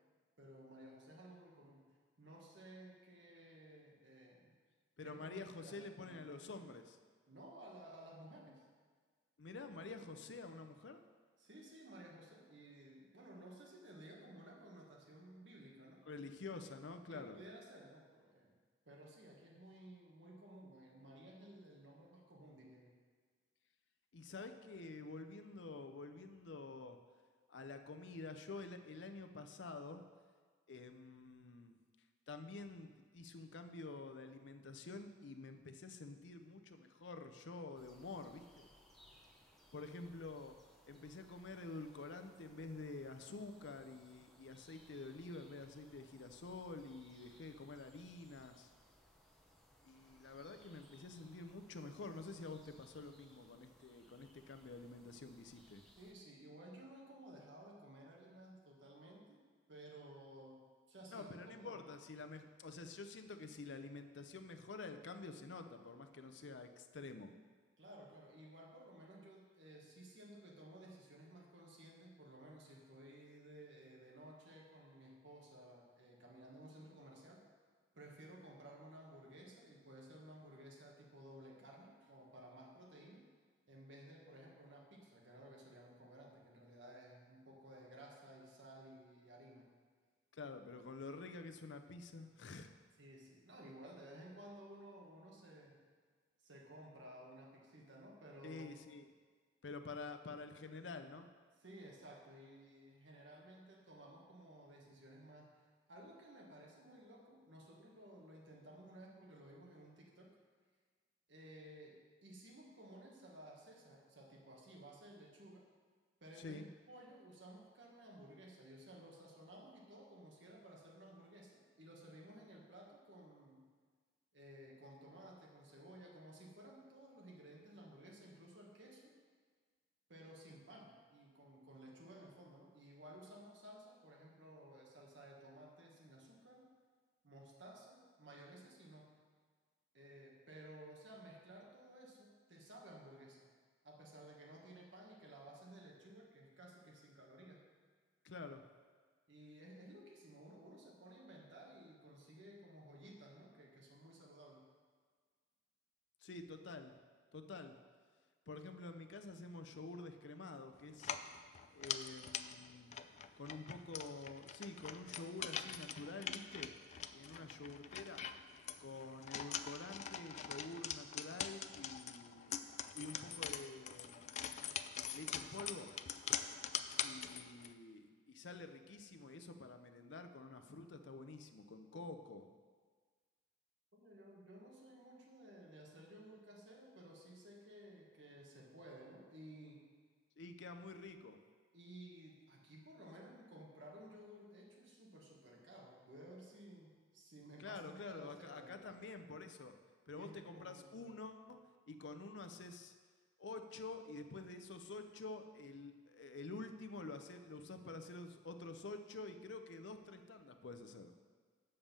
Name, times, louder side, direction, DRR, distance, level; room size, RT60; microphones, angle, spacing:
voice 1, 0.4-1.9 2.2-4.5 5.0-6.7 7.3-8.6 11.4-16.0 17.1-18.5 18.9-22.9 56.0-59.4 59.7-60.6 60.9-61.8 67.8-77.4 77.9-83.2 83.7-89.7 91.0-91.2 93.0-95.8 96.4-98.7 100.2-100.4 101.6-110.4 111.3-115.7 116.2-116.6 116.9-123.6 124.3-129.1 130.1-136.7 137.2-139.1 139.9-143.5 143.8-147.6 149.3-154.6 183.9-189.9 191.7-198.9 200.1-201.1, right 1 dB, 85° right, -2 dB, 1.4 m, -57 dB
voice 2, 5.0-7.0 9.4-11.0 16.1-17.4 24.1-27.0 27.5-30.0 30.7-31.8 32.3-38.7 39.7-40.6 40.8-48.7 49.8-55.8 61.1-67.3 90.3-92.7 98.4-99.1 99.6-101.3 116.4-116.7 148.2-148.6 156.2-156.9 157.3-157.8 158.5-161.2 161.7-163.0 163.4-166.7 167.1-168.3 168.8-172.7 172.9-174.5 175.1-175.9 177.0-182.5 190.4-191.4 197.6-199.8 200.1-201.6 201.9-202.9 203.4-211.1, left 3 dB, 85° left, 8 dB, 0.6 m, -49 dB
sound 1, 37.7-56.1, equal, ahead, 0.8 m, -67 dB
sound 2, 160.9-177.7, left 8 dB, 40° left, 0.3 m, -44 dB
6.7 x 5.4 x 7.2 m, 1.5 s
head